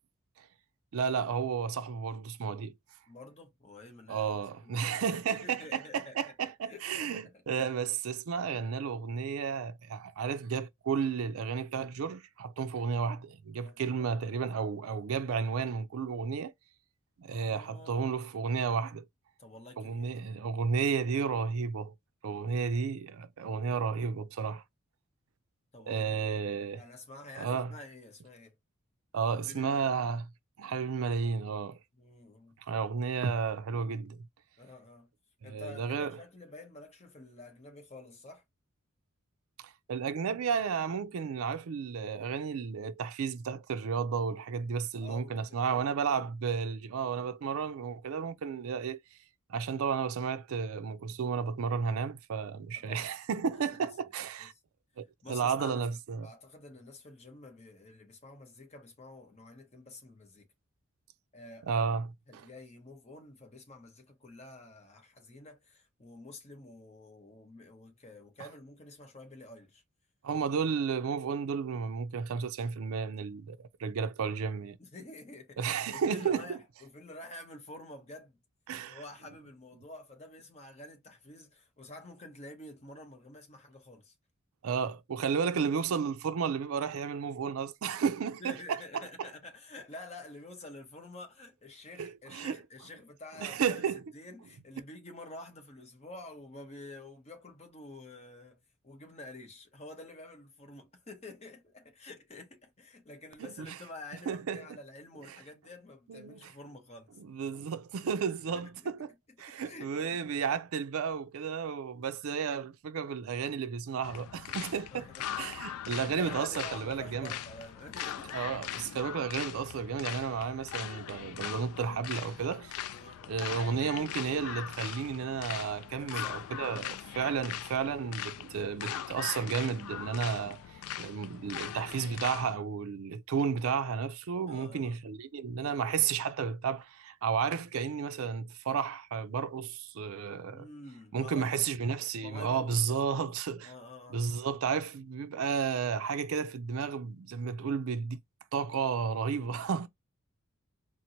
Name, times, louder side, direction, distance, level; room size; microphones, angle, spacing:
voice 1, 0.9-2.7 4.1-16.5 17.2-19.1 19.8-21.9 22.2-24.6 25.9-26.8 27.4-27.7 29.1-30.3 30.6-31.8 32.6-34.2 35.5-36.1 39.6-49.0 49.5-54.5 55.0-56.3 61.7-62.1 62.3-62.5 70.2-74.8 75.6-76.6 78.7-79.0 84.6-89.1 92.0-92.6 93.4-94.0 103.4-103.8 104.3-104.7 105.3-105.4 106.1-106.5 107.2-109.1 109.4-115.0 115.4-117.3 118.3-122.9 123.3-140.7 141.1-143.7 144.1-148.2 148.5-149.9, right 6 dB, 75° right, 0.4 m, -32 dB
voice 2, 3.1-4.3 4.6-6.3 6.7-7.4 13.6-14.3 17.3-18.3 19.4-20.1 22.3-22.8 25.7-26.3 26.7-28.6 29.4-30.1 32.0-32.6 34.6-35.1 35.4-38.4 45.0-46.2 52.7-53.1 53.5-53.9 54.4-54.6 55.2-55.9 56.2-60.5 61.3-61.8 62.3-69.8 74.8-78.4 78.9-84.1 88.4-93.8 94.1-107.1 108.0-108.1 108.5-108.9 109.5-110.2 114.9-115.8 116.1-118.4 122.9-123.3 126.0-126.9 127.4-127.5 134.5-135.0 140.5-141.7 142.2-143.3 143.6-144.3 149.4-149.6, left 2 dB, 30° left, 0.8 m, -49 dB
sound 1, 114.0-132.6, left 11 dB, 85° left, 0.3 m, -40 dB
4.3 x 2.0 x 2.7 m
head